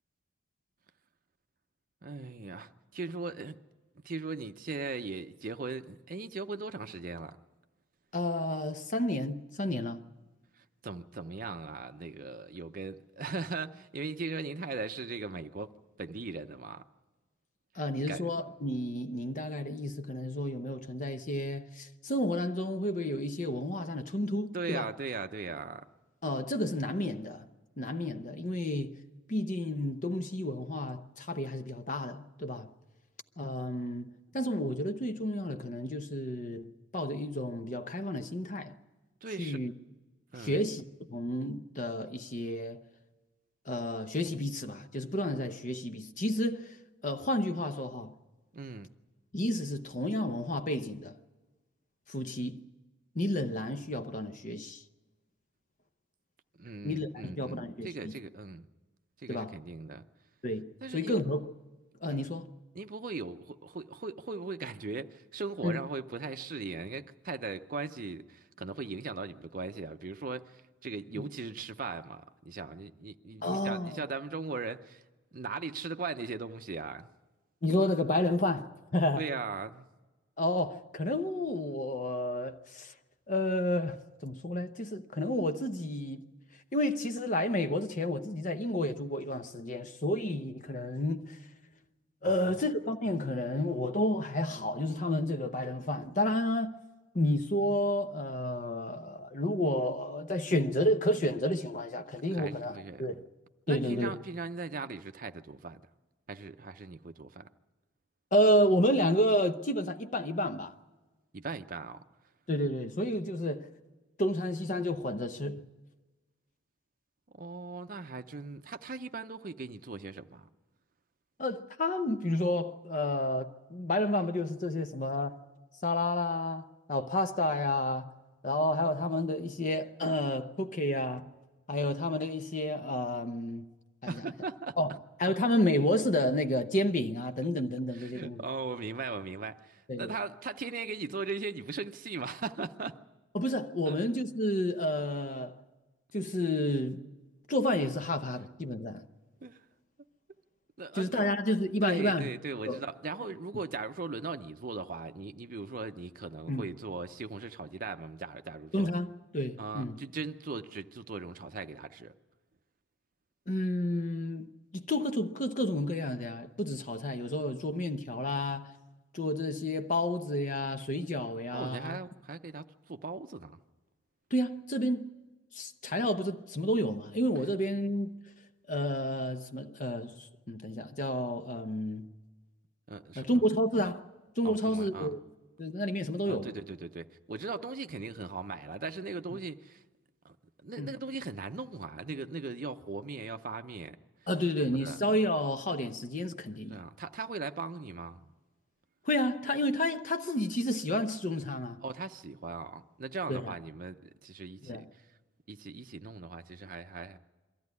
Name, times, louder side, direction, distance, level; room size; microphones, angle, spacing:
voice 1, 2.0-3.6 4.0-7.4 10.8-15.7 16.0-16.8 18.0-18.3 24.5-25.9 39.2-39.6 40.3-40.6 48.5-48.9 56.6-58.7 59.2-60.1 60.8-61.2 62.1-62.4 62.7-75.0 75.3-77.1 79.2-79.9 92.2-92.3 102.3-103.1 103.7-105.8 106.3-107.5 111.3-112.0 117.3-120.5 134.1-134.7 137.9-142.9 143.9-144.0 149.4-149.6 150.8-151.3 151.8-158.9 159.6-162.1 171.5-173.6 182.9-183.4 184.4-185.1 186.2-189.8 190.2-190.4 190.6-194.0 194.8-195.0 196.7-198.2 201.8-204.9 205.5-207.2, right 4 dB, 45° right, 0.6 m, -39 dB
voice 2, 8.1-10.0 17.7-24.9 26.2-27.5 27.8-29.0 29.3-32.7 33.4-38.8 39.4-39.7 40.4-42.8 43.7-46.8 47.0-48.1 49.3-51.1 52.1-52.6 53.1-54.8 56.8-58.2 59.3-59.6 60.4-61.5 62.0-62.5 65.6-65.8 71.1-71.3 73.4-74.0 77.6-79.2 80.4-82.9 83.3-86.2 86.7-91.4 92.2-96.8 97.1-103.2 103.7-104.2 108.3-110.7 112.5-113.7 114.2-115.7 121.4-125.4 125.8-128.1 128.4-131.3 131.7-133.6 134.0-134.2 134.8-134.9 135.2-138.4 139.9-140.1 143.3-145.6 146.1-147.1 147.5-149.0 150.9-152.3 152.7-152.8 156.5-156.6 158.7-160.0 163.5-168.7 169.1-172.0 174.3-175.1 175.5-178.2 178.7-182.1 183.2-184.0 184.4-185.2 185.6-186.5 190.8-190.9 194.3-196.8 199.0-201.8 203.3-203.5 204.6-204.9, left 1 dB, 40° left, 0.8 m, -31 dB
23.0 x 14.0 x 9.5 m
head